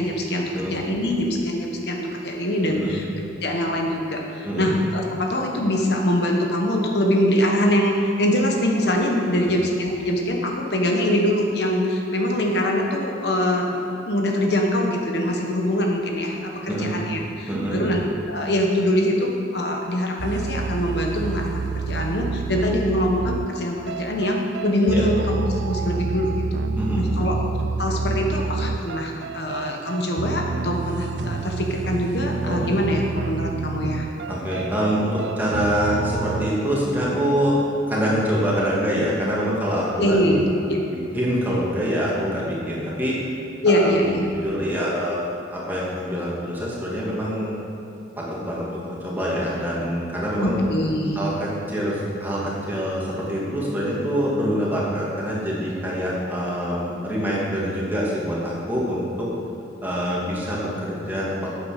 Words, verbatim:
jam sekian untuk kerjaan ini, jam sekian jam sekian untuk kerjaan ini, dan kerjaan yang lain juga. Nah, Mhm. eee, siapa tahu itu bisa membantu kamu untuk lebih memberi arahan yang yang jelas nih, misalnya dari jam sekian ke jam sekian aku pegangnya ini dulu, yang memang lingkarannya tuh, eee, mudah terjangkau gitu dan masih berhubungan mungkin ya, eee, Mhm. pekerjaannya. Baru Mhm. nan eee, yang to do list itu, eee, diharapkannya sih akan membantu mengarahkan pekerjaanmu dan tadi mengelompokkan pekerjaan-pekerjaan yang lebih mudah untuk Iya. kamu eksekusi lebih dulu gitu. Nah, Mhm. kalau hal seperti itu apakah pernah, eee, kamu coba atau pernah, eee, terfikirkan juga, eee, gimana ya kalau menurut kamu ya? Oke, eee, untuk cara seperti itu sebenarnya aku kadang coba kadang enggak ya, karena memang kalau aku nggak Oke, iya. bikin, kalau enggak ya aku nggak bikin. Tapi, Iya eee, iya iya. jujur nih ya, eee, apa yang kamu bilang barusan sebenarnya memang patut banget untuk aku coba ya, dan karena memang Oke. hal kecil hal kecil seperti itu sebenarnya tuh berguna banget karena jadi kayak, eee, reminder juga sih buat aku untuk, eee, bisa bekerja tepat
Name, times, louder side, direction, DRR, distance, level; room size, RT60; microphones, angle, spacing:
voice 1, 0.0-3.0 3.4-13.8 14.1-18.0 18.3-26.4 26.9-27.3 27.8-34.1 40.0-40.8 43.6-44.3 50.4-51.2, left 1 dB, 60° left, 1 dB, 1.2 m, -23 dB
voice 2, 17.5-17.9 24.8-25.1 26.8-27.2 32.5-32.7 34.3-37.6 37.9-40.4 40.9-43.3 43.7-47.6 48.1-50.5 51.1-59.3 59.8-61.6, equal, 10° right, -6 dB, 2.3 m, -25 dB
sound 1, 20.2-36.5, right 4 dB, 70° right, 0.4 m, -29 dB
9.4 x 8.5 x 6.6 m, 2.6 s
head